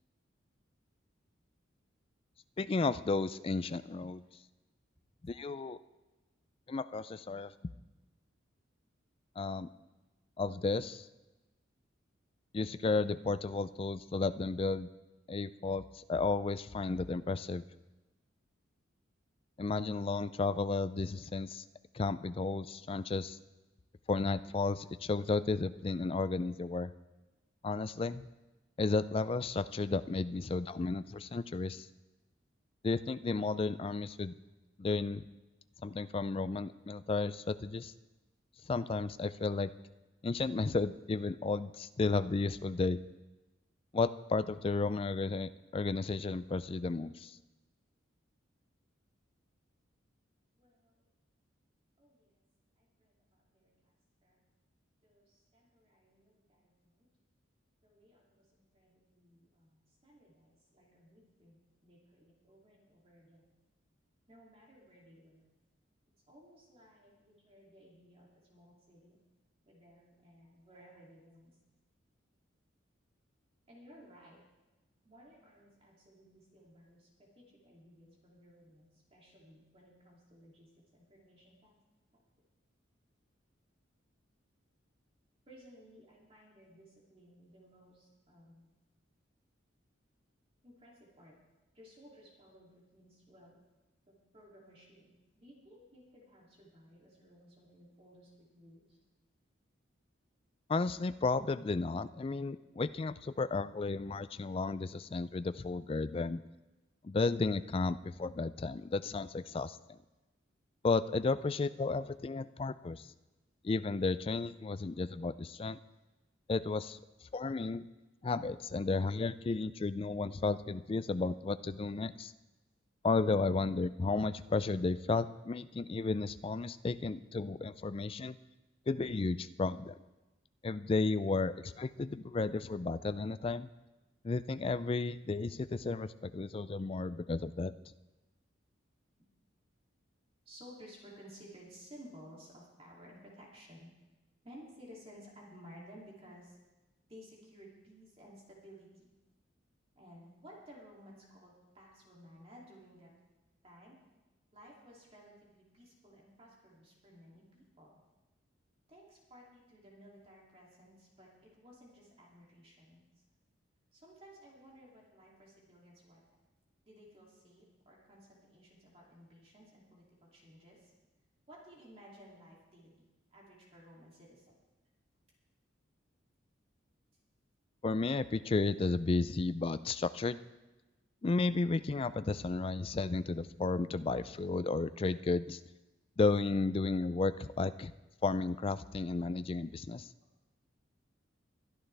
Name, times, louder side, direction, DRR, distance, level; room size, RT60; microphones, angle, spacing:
voice 1, 2.6-4.2 5.2-5.8 6.7-7.5 9.4-9.7 10.4-11.1 12.5-14.9 15.3-17.6 19.6-21.6 21.9-23.4 24.1-26.9 27.6-28.3 28.8-31.9 32.8-34.3 34.8-35.2 35.8-37.9 38.7-39.7 40.2-43.0 43.9-47.4 100.7-106.4 107.0-109.8 110.8-113.0 113.6-115.8 116.5-117.0 117.3-117.9 118.2-122.3 123.0-128.4 128.9-130.0 130.6-133.7 134.2-137.7 177.8-180.4 181.2-185.6 186.2-187.9 188.2-190.1, left 3 dB, 30° left, 14 dB, 0.3 m, -33 dB
voice 2, 50.6-51.1 52.0-52.4 52.8-53.9 54.2-54.4 55.0-57.1 57.8-63.5 64.3-65.4 66.3-69.2 69.7-71.6 73.7-74.4 75.0-81.7 85.5-88.7 90.6-91.4 91.7-93.6 94.1-99.0 135.6-135.7 140.4-143.9 144.4-146.6 147.1-149.1 149.9-153.1 153.6-154.0 154.5-158.0 158.9-163.2 163.9-166.2 166.9-170.0 170.3-170.9 171.5-174.6, equal, 30° right, -3 dB, 2.7 m, -57 dB
22.0 x 11.0 x 3.4 m, 1.1 s
head